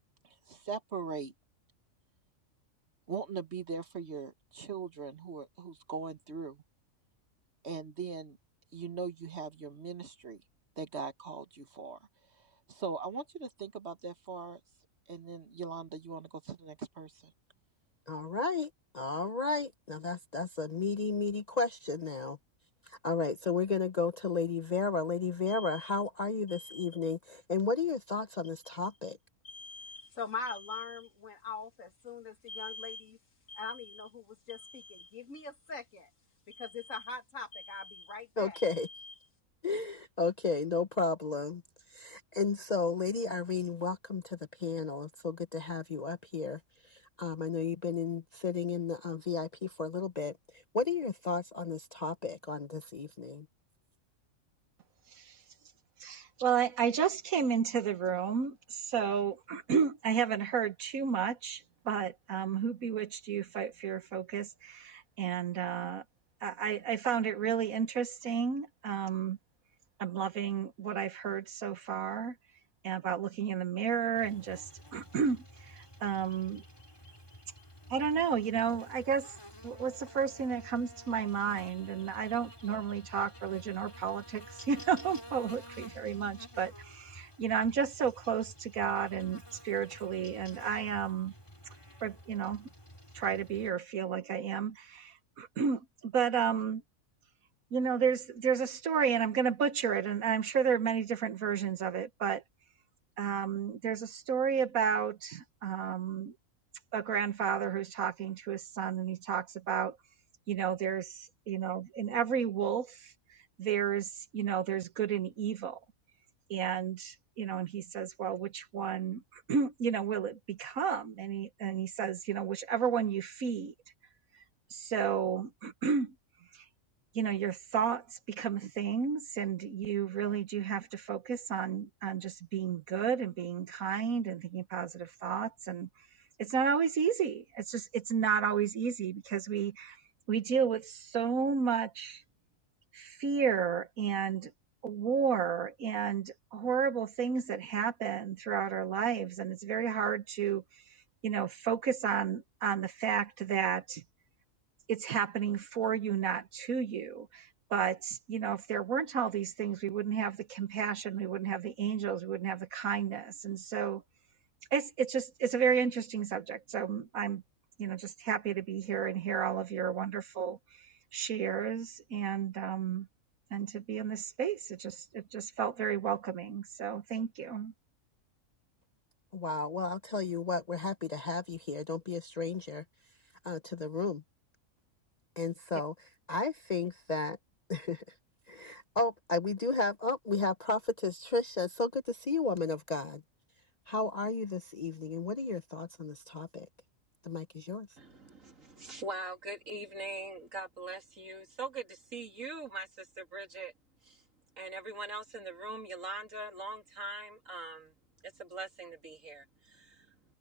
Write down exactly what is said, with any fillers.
separate wanting to be there for your children who are who's going through, and then you know you have your ministry that God called you for. So I want you to think about that for us, and then Yolanda, you want to go to the next person? All right, all right. Now that's that's a meaty, meaty question now. All right, so we're going to go to Lady Vera. Lady Vera, how are you this evening, and what are your thoughts on this topic? So my alarm went off as soon as the young lady, I don't even know who was just speaking. Give me a second, because it's a hot topic. I'll be right back. Okay. Okay, no problem. And so, Lady Irene, welcome to the panel. It's so good to have you up here. Um, I know you've been in, sitting in the um, V I P for a little bit. What are your thoughts on this topic on this evening? Well, I, I just came into the room, so I haven't heard too much, but um, Who Bewitched You? Fight for Your Focus. And uh, I, I found it really interesting. Um, I'm loving what I've heard so far about looking in the mirror and just, um, I don't know, you know, I guess what's the first thing that comes to my mind? And I don't normally talk religion or politics, you know, publicly very much, but, you know, I'm just so close to God and spiritually, and I am, or, you know, try to be or feel like I am. But, um, you know, there's there's a story, and I'm going to butcher it, and I'm sure there are many different versions of it, but um, there's a story about um, a grandfather who's talking to his son, and he talks about, you know, there's, you know, in every wolf, there's, you know, there's good and evil. And, you know, and he says, well, which one, you know, will it become? And he, and he says, you know, whichever one you feed. So, you know, your thoughts become things, and you really do have to focus on, on just being good and being kind and thinking positive thoughts. And it's not always easy. It's just, it's not always easy because we, we deal with so much fear and war and horrible things that happen throughout our lives. And it's very hard to, you know, focus on, on the fact that it's happening for you, not to you. But, you know, if there weren't all these things, we wouldn't have the compassion, we wouldn't have the angels, we wouldn't have the kindness. And so it's it's just, it's a very interesting subject. So I'm, you know, just happy to be here and hear all of your wonderful shares, and um, and to be in this space. It just, it just felt very welcoming. So thank you. Wow. Well, I'll tell you what, we're happy to have you here. Don't be a stranger uh, to the room. And so I think that, oh, we do have, oh, we have Prophetess Trisha. It's so good to see you, woman of God. How are you this evening, and what are your thoughts on this topic? The mic is yours. Wow, good evening. God bless you. So good to see you, my sister Bridget, and everyone else in the room. Yolanda, long time. Um, it's a blessing to be here.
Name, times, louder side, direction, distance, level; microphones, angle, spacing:
voice 1, 0.5-1.3 3.1-6.6 7.6-8.4 8.7-10.4 10.8-12.0 12.7-14.6 15.1-17.1, right 5 dB, 55° right, 1.5 m, -40 dB
voice 2, 18.1-22.4 22.9-29.2 38.4-38.9 39.6-41.6 41.9-46.6 46.9-50.3 50.7-53.5 179.3-182.8 183.4-184.2 185.4-187.4 187.7-188.0 188.5-193.2 193.9-196.7 197.2-197.9, left 4 dB, 40° left, 0.6 m, -33 dB
voice 3, 25.5-25.9 26.5-26.9 29.4-33.2 33.5-36.1 36.5-39.1, left 4 dB, 70° left, 2.6 m, -42 dB
voice 4, 56.0-66.0 66.4-69.4 70.0-72.3 72.8-74.6 74.9-76.6 77.9-79.3 79.6-91.3 92.0-92.7 93.1-96.8 97.7-102.4 103.2-106.3 106.9-110.0 110.5-113.1 113.6-115.8 116.5-123.7 124.7-126.1 127.1-135.9 136.4-140.0 140.3-142.2 142.9-144.5 144.8-150.6 151.2-154.0 154.9-164.0 164.7-167.4 167.8-170.6 171.1-173.1 173.5-177.7, right 7 dB, 85° right, 1.6 m, -32 dB
Buzz, 74.1-93.7, equal, 15° left, 4.2 m, -51 dB
voice 5, 198.0-203.7 204.0-204.2 204.6-207.9 208.2-210.1, right 2 dB, 70° right, 3.2 m, -42 dB
omnidirectional pair, 1.4 m